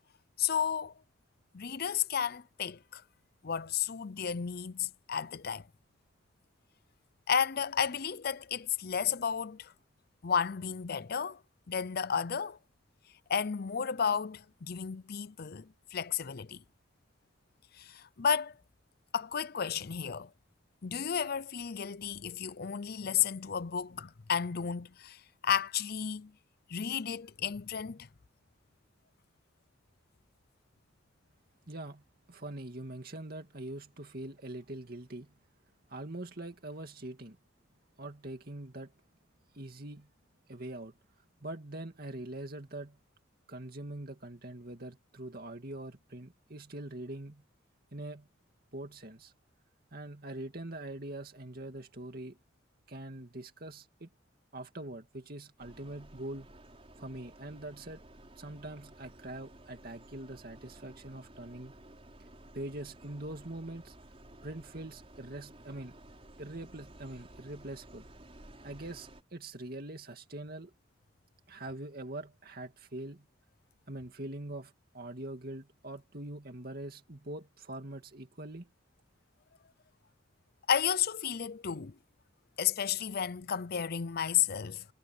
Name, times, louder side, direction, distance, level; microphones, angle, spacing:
voice 1, 0.4-0.9 1.5-3.0 3.4-5.7 7.3-9.7 10.2-11.4 11.7-12.6 13.3-16.6 17.7-18.5 19.1-20.3 20.8-26.3 26.7-28.1 80.7-82.0 82.6-84.9, left 7 dB, 50° left, 0.6 m, -32 dB
voice 2, 31.7-32.0 32.3-35.3 35.9-37.4 38.0-38.9 39.5-40.1 40.5-41.0 41.4-43.0 43.5-47.4 47.9-48.3 48.7-49.3 49.9-52.4 52.9-54.1 54.5-56.5 57.0-58.0 58.4-61.7 62.5-64.0 64.4-65.9 66.4-68.1 68.6-70.7 71.5-73.3 73.9-78.7, right 1 dB, 50° right, 2.3 m, -43 dB
sound 1, 55.6-69.2, right 1 dB, 30° right, 4.5 m, -54 dB
head